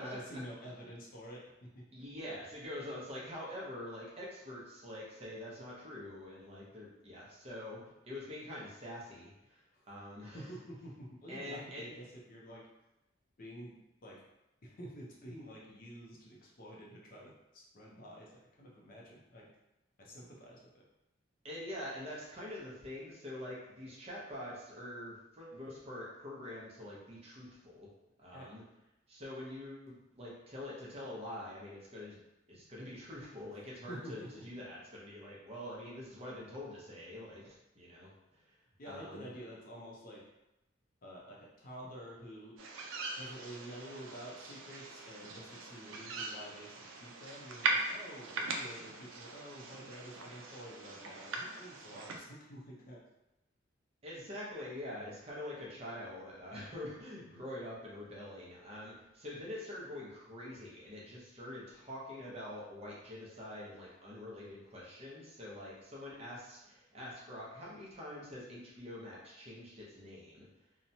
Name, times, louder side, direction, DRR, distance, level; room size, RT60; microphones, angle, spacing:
voice 1, 0.0-1.8 9.7-9.9 10.3-12.6 13.4-14.2 14.6-18.3 18.6-19.5 20.0-20.8 28.3-28.5 33.9-34.5 38.8-40.3 41.0-42.6 43.2-53.0, equal, 45° left, -3 dB, 0.5 m, -49 dB
voice 2, 1.9-9.6 9.9-10.5 11.3-11.9 21.4-27.9 28.2-28.6 29.1-32.2 32.5-38.5 38.9-39.3 54.0-70.5, left 1 dB, 30° right, -5 dB, 0.6 m, -45 dB
sound 1, 42.6-52.2, right 3 dB, 80° right, 0.4 m, -40 dB
2.8 x 2.1 x 2.6 m, 0.92 s
head